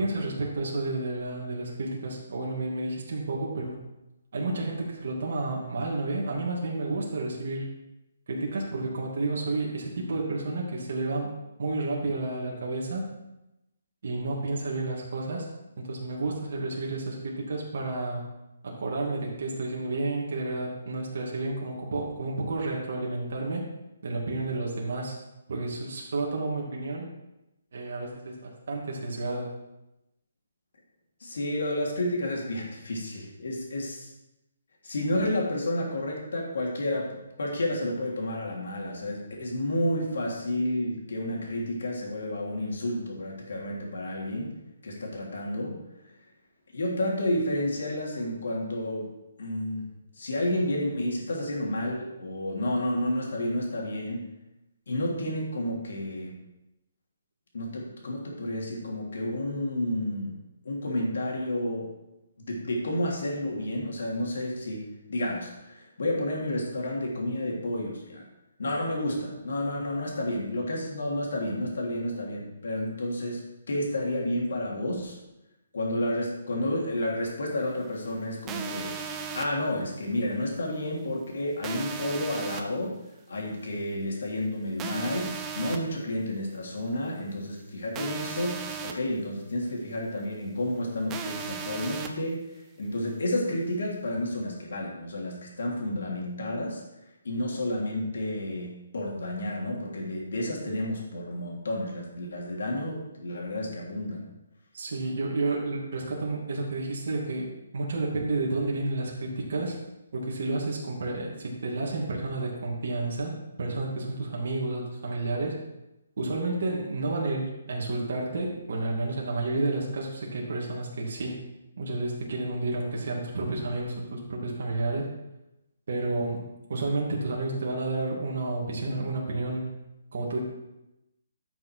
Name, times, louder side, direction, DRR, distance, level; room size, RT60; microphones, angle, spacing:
voice 1, 0.0-3.8 4.3-7.7 8.3-11.3 11.6-13.1 14.0-15.5 15.8-18.2 18.6-23.7 24.0-25.2 25.5-27.1 27.7-29.5 104.7-107.5 107.7-109.8 110.1-115.6 116.2-121.3 121.8-125.1 125.9-126.4 126.7-129.6 130.1-130.4, right 2 dB, 55° right, -3 dB, 2.5 m, -31 dB
voice 2, 31.2-34.1 34.8-37.1 37.4-44.6 44.8-45.8 46.7-49.1 49.4-49.8 50.2-54.3 54.9-56.4 57.5-60.3 60.6-62.0 62.4-64.8 65.1-68.2 68.6-73.4 73.7-75.2 75.7-78.9 79.3-82.9 83.3-96.8 97.2-104.3, left 1 dB, 70° left, -2 dB, 3.2 m, -31 dB
sound 1, 78.5-79.5 81.6-82.6 84.8-85.8 87.9-88.9 91.1-92.1, right 6 dB, 15° right, 0.6 m, -36 dB
11.5 x 6.3 x 4.7 m, 0.93 s
hypercardioid pair, 175°, 0 cm